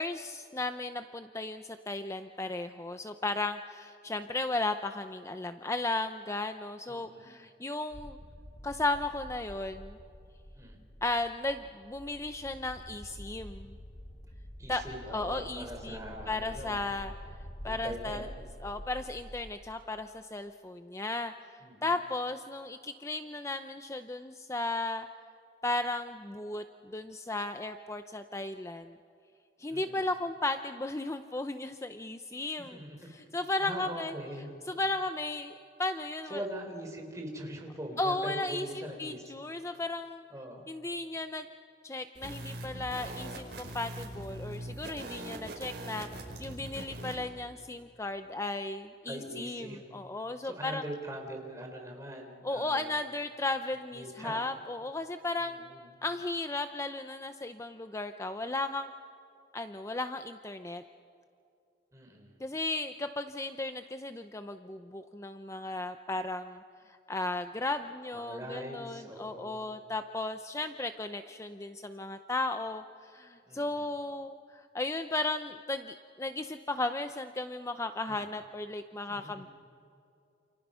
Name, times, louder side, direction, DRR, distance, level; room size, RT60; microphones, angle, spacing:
voice 1, 0.0-8.2 8.6-10.0 11.0-13.8 14.7-14.8 15.1-17.1 17.6-18.3 18.6-21.3 21.8-25.1 25.6-29.0 29.6-32.8 33.1-34.1 34.7-35.5 35.8-36.4 38.0-40.2 40.7-41.5 41.8-50.8 52.4-55.7 56.0-58.9 59.5-60.8 62.4-79.5, left 2 dB, 15° left, 8 dB, 0.6 m, -35 dB
voice 2, 6.9-7.3 10.6-10.8 14.6-16.8 17.7-18.2 21.6-22.0 29.7-30.0 32.7-33.0 33.6-34.5 36.3-39.2 40.3-40.6 46.8-47.2 49.1-50.0 50.4-52.9 53.9-54.4 55.4-55.9 61.9-62.3 68.1-69.7 73.4-73.8 78.1-78.3 79.1-79.4, right 1 dB, 20° right, 1 dB, 3.9 m, -42 dB
sound 1, 7.9-19.5, equal, 55° left, 3.7 m, -47 dB
sound 2, 42.1-47.2, right 1 dB, 70° right, 5.2 m, -42 dB
29.0 x 28.5 x 5.6 m, 2.5 s
head